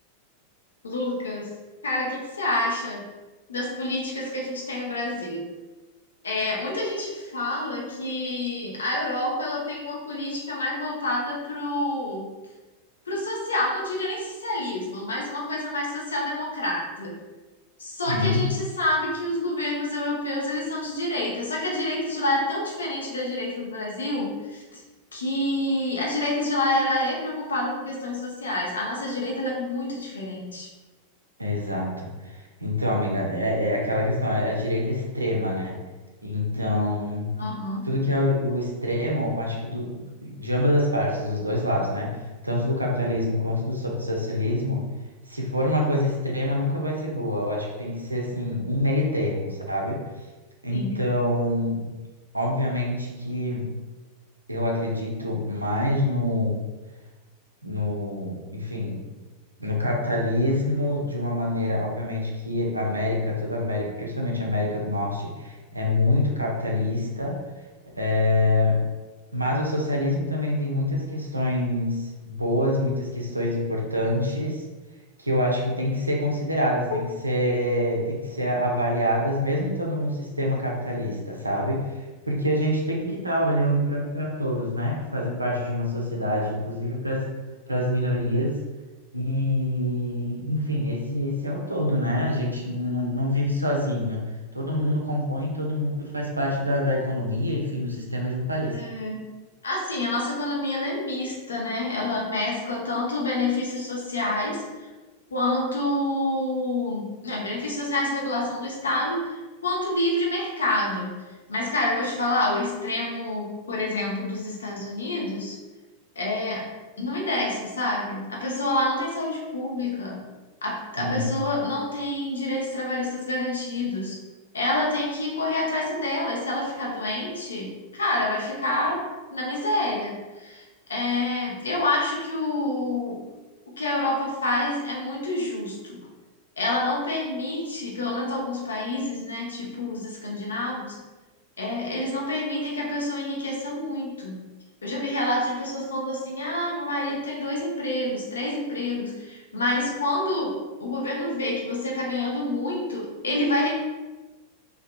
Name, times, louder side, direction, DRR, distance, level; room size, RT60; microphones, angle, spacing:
voice 1, 0.8-1.5 1.8-3.1 3.5-5.4 6.2-12.3 13.1-17.1 17.8-24.8 25.1-30.7 37.4-37.9 50.7-51.0 98.6-99.2 99.6-104.9 105.3-111.1 111.5-115.6 116.2-116.7 117.0-120.2 120.6-124.2 124.5-129.0 129.3-130.6 130.9-133.2 133.7-136.0 136.6-141.0 141.6-144.4 144.8-153.7, left 1 dB, 70° left, -2 dB, 0.6 m, -28 dB
voice 2, 18.1-18.5 31.4-35.8 36.2-37.3 37.8-42.2 42.4-44.8 45.3-50.0 50.6-51.9 52.3-53.7 54.5-56.6 57.6-59.0 59.6-67.4 67.9-68.8 69.3-74.6 75.2-87.3 87.7-88.6 89.1-94.3 94.5-98.8 121.0-121.3, left 1 dB, 85° right, -1 dB, 0.5 m, -26 dB
2.6 x 2.3 x 2.2 m, 1.2 s
figure-of-eight pair, 90°, 0 cm